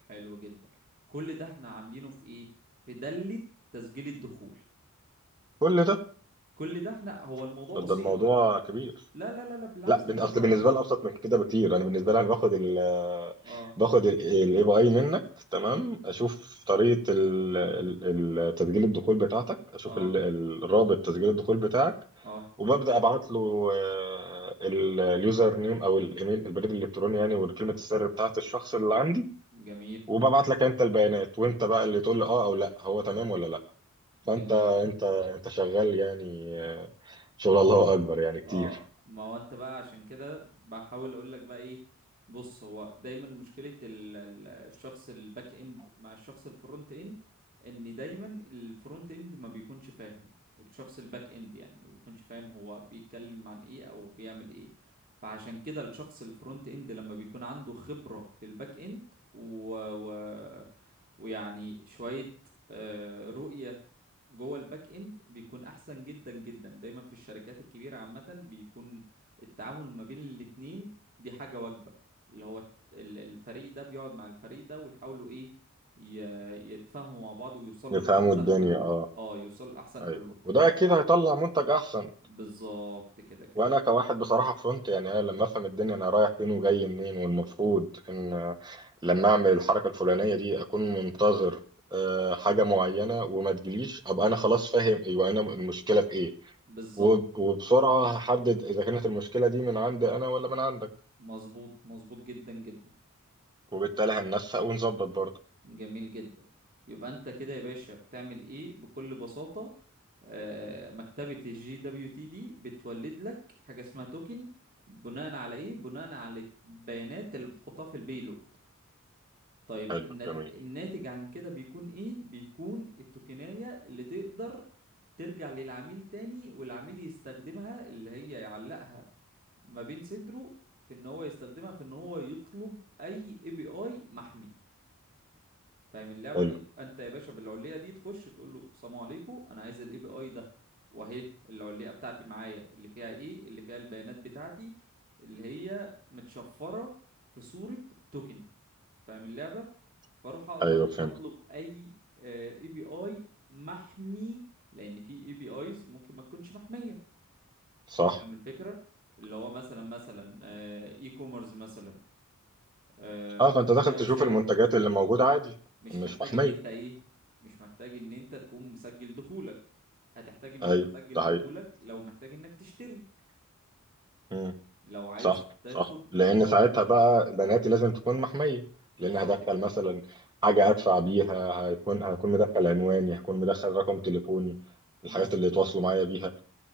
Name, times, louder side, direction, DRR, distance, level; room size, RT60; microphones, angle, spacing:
voice 1, 0.1-0.6 1.1-2.5 2.9-3.4 3.7-4.6 6.6-8.4 9.1-10.5 13.4-13.7 15.6-15.8 19.8-20.1 22.2-22.5 29.5-30.1 34.2-34.6 38.5-38.8 39.1-41.8 42.3-47.2 47.6-50.3 50.6-54.7 55.2-59.1 59.3-60.6 61.2-62.3 62.7-63.8 64.3-69.0 69.4-70.9 71.2-71.9 72.3-72.6 72.9-75.5 76.0-78.1 78.4-78.9 79.1-80.4 82.2-83.5 96.7-97.1 101.2-102.8 105.6-106.4 106.9-109.7 110.2-113.4 113.6-114.5 114.9-118.4 119.7-124.6 125.2-129.0 129.7-130.6 130.9-134.5 135.9-140.5 140.9-144.8 145.2-146.9 147.3-147.8 148.1-148.4 149.1-149.7 150.2-150.8 151.2-151.9 152.2-153.2 153.5-154.4 154.7-157.0 158.2-158.8 159.2-162.0 163.0-163.4 163.9-164.4 165.8-166.9 167.4-169.6 170.1-173.0 174.8-175.3 175.6-176.0 176.3-176.6 179.0-179.7 185.0-185.5, right 1 dB, 40° right, 0 dB, 2.8 m, -42 dB
voice 2, 5.6-6.0 7.8-8.9 9.9-13.3 13.8-15.2 15.5-16.3 16.7-21.9 22.6-29.2 30.1-33.6 34.3-38.7 77.9-79.0 80.0-80.2 80.5-82.1 83.5-91.6 91.9-96.3 97.0-100.9 103.7-105.3 119.9-120.5 136.3-136.5 150.6-151.1 157.9-158.2 163.4-165.5 165.9-166.5 170.6-170.9 171.1-171.4 174.3-174.5 175.2-175.4 175.7-175.9 176.1-178.6 179.0-180.0 180.4-184.5 185.0-186.3, right 1 dB, 20° right, 8 dB, 1.5 m, -26 dB
15.0 x 6.0 x 8.9 m, 0.43 s
head